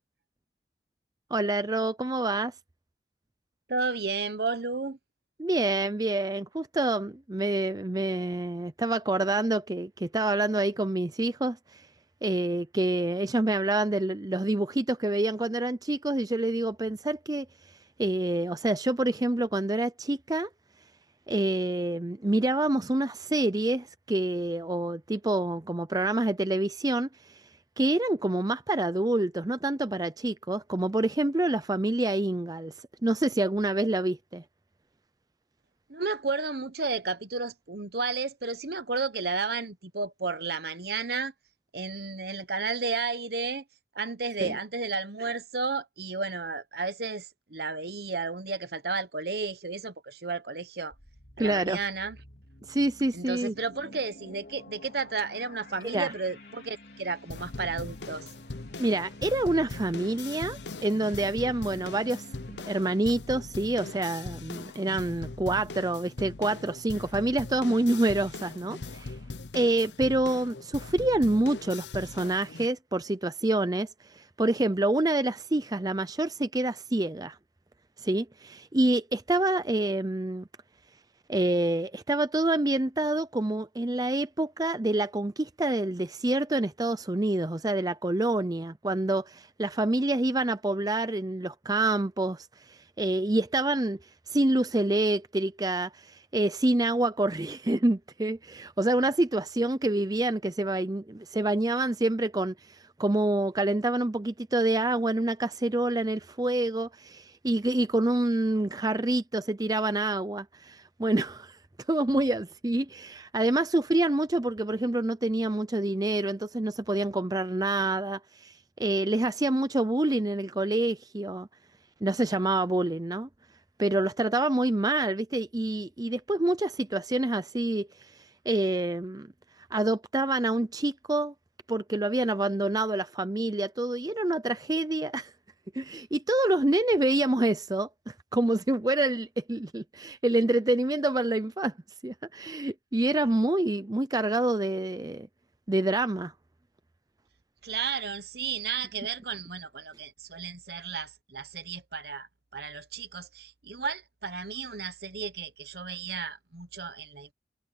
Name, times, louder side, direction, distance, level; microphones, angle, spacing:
voice 1, 1.3-2.5 5.4-11.9 12.2-17.5 18.0-20.5 21.3-27.4 27.8-32.7 33.0-34.4 44.4-44.6 51.4-51.8 52.7-53.6 55.9-56.1 58.8-69.1 69.5-77.4 78.0-80.5 81.3-94.0 94.3-111.6 111.9-118.5 118.8-121.5 122.0-123.3 123.8-128.1 128.5-129.3 129.7-131.3 131.7-135.3 135.7-141.7 142.0-145.3 145.7-146.3, right 2 dB, 20° right, 0.6 m, -27 dB
voice 2, 3.7-5.0 35.9-41.3 41.7-43.6 43.9-50.9 51.4-52.2 53.1-58.3 147.6-152.3 152.5-157.3, right 4 dB, 65° right, 1.0 m, -32 dB
sound 1, 50.9-63.0, left 1 dB, 60° left, 4.5 m, -50 dB
sound 2, 57.3-72.7, left 3 dB, 80° left, 0.9 m, -40 dB
head